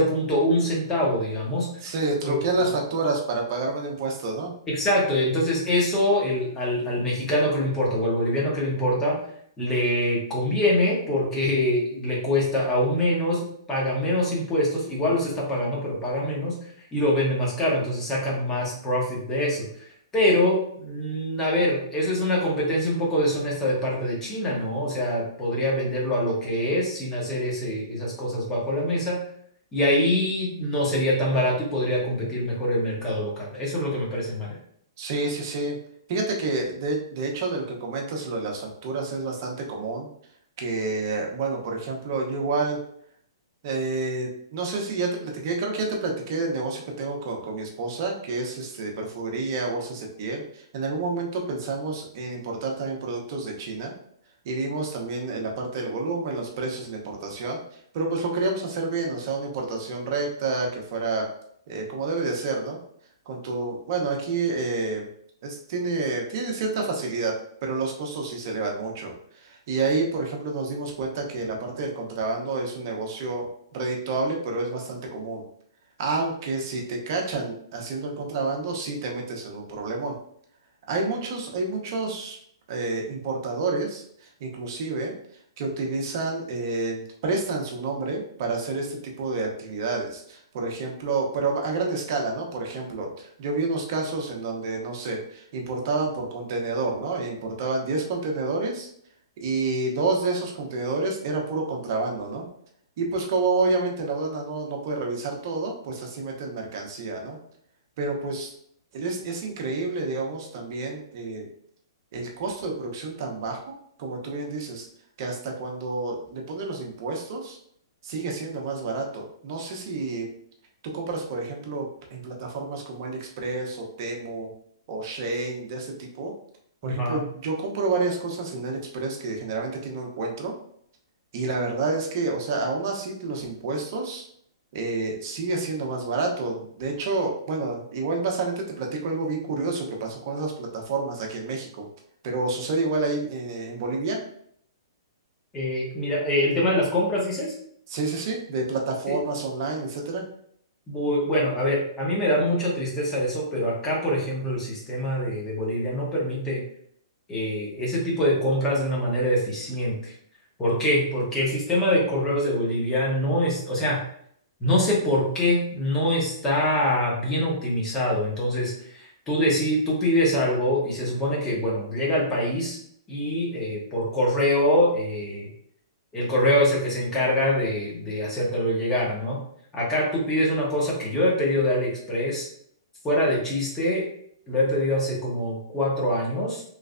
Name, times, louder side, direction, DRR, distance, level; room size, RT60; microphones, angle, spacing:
voice 1, 0.0-1.9 2.2-2.7 4.7-9.2 9.6-16.6 16.9-19.7 20.1-29.2 29.7-34.6 126.8-127.2 145.5-147.5 150.9-156.6 157.3-160.1 160.6-164.0 164.6-172.8 173.1-175.5 176.1-179.4 179.7-182.4 183.0-184.0 184.5-186.6, left 1 dB, 15° left, -4 dB, 1.1 m, -24 dB
voice 2, 1.8-4.5 35.0-35.8 36.1-40.1 40.6-42.8 43.6-53.9 54.4-57.6 57.9-61.3 61.7-62.8 63.3-65.1 65.4-75.4 76.0-80.1 80.9-82.4 82.7-85.1 85.6-98.9 99.4-102.5 103.0-107.4 108.0-108.5 108.9-111.5 112.1-113.6 114.0-114.9 115.2-117.6 118.0-120.3 120.8-124.5 124.9-126.3 126.8-130.6 131.3-134.3 134.7-141.9 142.2-144.2 147.9-150.3, right 3 dB, 45° right, 1 dB, 0.8 m, -29 dB
3.2 x 3.1 x 2.5 m, 0.65 s
hypercardioid pair, 155°, 3 cm